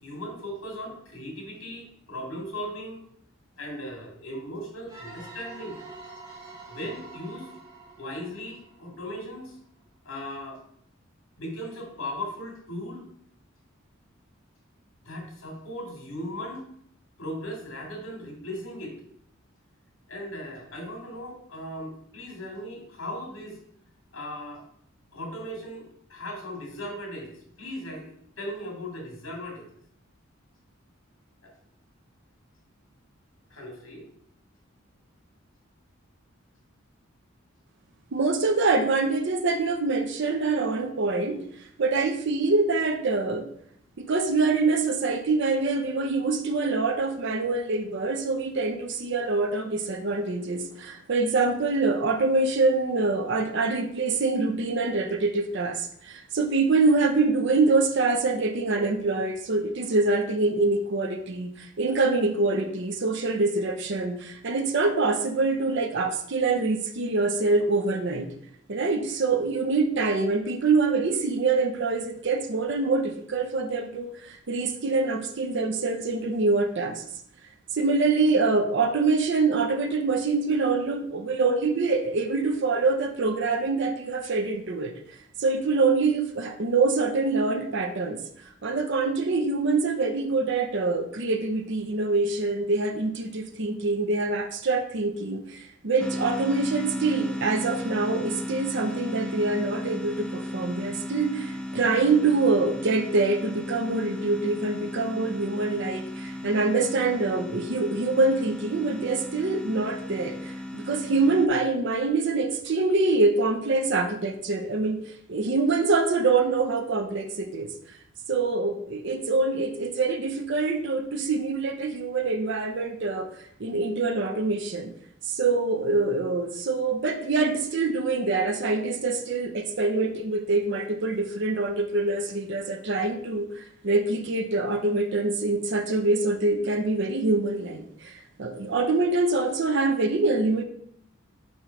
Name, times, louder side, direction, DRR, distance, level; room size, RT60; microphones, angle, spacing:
voice 1, 0.0-3.0 3.6-5.8 6.7-7.5 8.0-9.6 10.0-10.6 11.4-13.0 15.0-16.6 17.2-19.0 20.1-23.6 24.1-24.6 25.1-29.7 31.4-31.5 33.5-34.1, equal, 80° left, 0 dB, 2.2 m, -37 dB
sound 1, 4.9-9.5, right 3 dB, 20° right, 2.1 m, -46 dB
voice 2, 38.1-41.4 41.8-43.5 44.0-68.3 68.7-77.0 77.7-84.9 85.4-88.2 88.6-115.0 115.3-117.7 118.3-124.9 125.2-140.6, right 3 dB, 60° right, 5 dB, 0.6 m, -25 dB
sound 2, 96.0-111.5, left 1 dB, 5° left, 0.4 m, -35 dB
5.2 x 4.2 x 4.5 m, 0.67 s
head